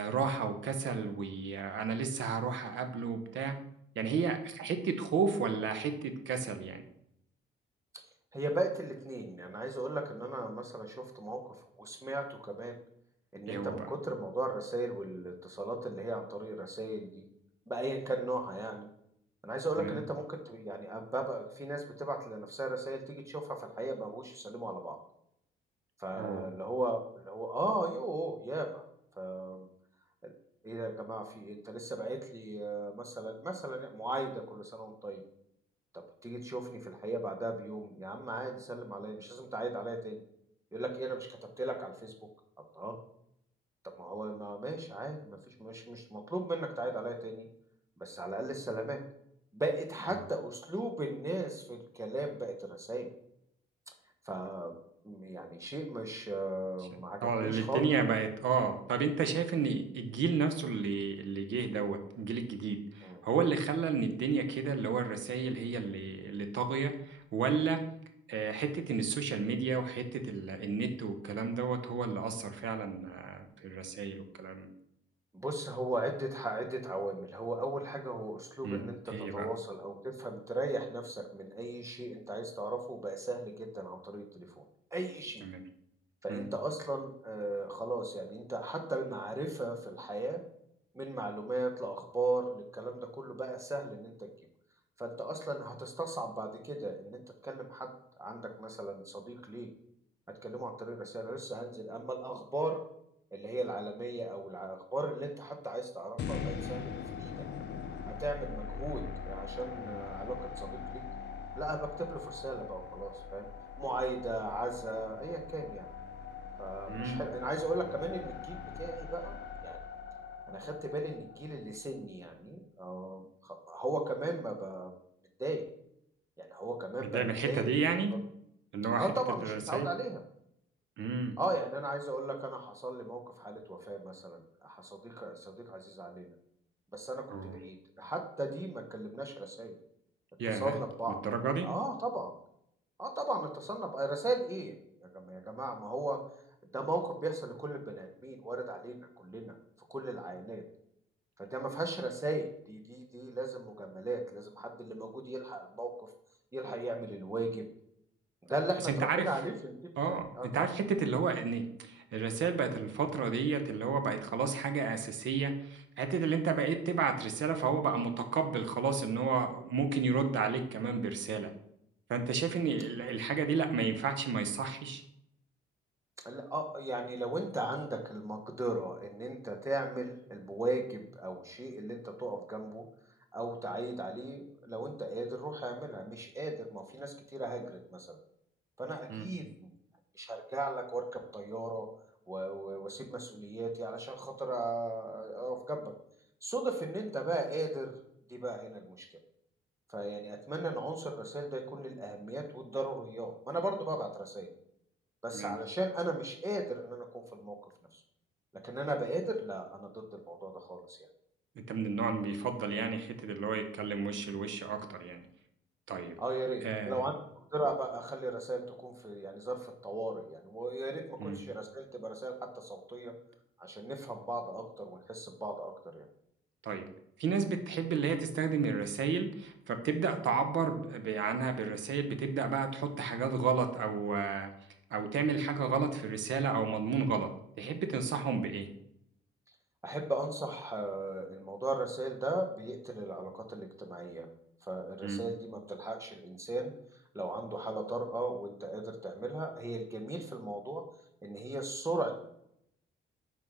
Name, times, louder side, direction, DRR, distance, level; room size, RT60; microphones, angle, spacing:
voice 1, 0.0-3.6 4.0-6.8 13.5-13.7 19.8-20.0 26.2-26.5 57.2-67.8 68.3-74.7 78.6-78.8 79.1-79.5 85.4-85.6 86.3-86.4 116.9-117.2 127.0-128.1 128.7-129.1 129.4-129.9 131.0-131.4 137.3-137.6 140.4-140.8 141.2-141.7 158.9-159.3 160.0-160.3 160.5-171.5 172.1-175.0 189.1-189.3 205.3-205.5 211.7-215.2 215.9-216.2 216.6-217.0 221.2-221.4 226.6-226.9 227.2-234.5 234.9-237.3 237.6-238.7 245.0-245.2, right 5 dB, 70° right, 8 dB, 0.9 m, -32 dB
voice 2, 8.3-12.8 13.3-17.2 17.7-18.9 19.4-25.0 26.0-28.9 29.2-29.7 30.2-30.3 30.6-35.2 35.9-40.2 40.7-42.1 42.7-43.0 44.0-47.5 48.0-49.0 49.5-53.1 54.2-54.7 55.0-57.9 63.0-63.2 75.3-84.6 84.9-85.5 86.2-90.4 90.9-94.3 95.0-97.9 98.2-99.7 100.4-102.8 103.3-106.9 107.2-107.3 108.0-111.0 111.5-113.5 113.8-115.9 116.6-119.4 119.6-119.8 120.5-124.9 125.4-125.6 126.4-127.7 128.0-128.1 128.9-130.2 131.4-136.3 136.9-139.7 140.4-141.2 141.6-142.3 143.0-146.3 146.7-149.6 149.9-150.6 151.4-156.1 156.5-157.7 158.4-160.5 176.2-182.8 183.3-188.2 188.8-189.5 190.1-191.9 192.3-195.9 196.4-198.0 198.3-199.1 199.9-204.5 205.2-207.6 207.9-208.0 208.6-211.0 216.2-223.1 223.6-226.1 230.2-230.4 238.3-238.4 239.8-244.3 244.6-246.7 247.1-250.8 251.2-252.1, right 2 dB, 15° right, 5 dB, 1.0 m, -37 dB
sound 1, 106.2-122.3, left 6 dB, 60° left, 0.5 m, -42 dB
5.6 x 4.6 x 3.6 m, 0.73 s
cardioid pair, 90°, 20 cm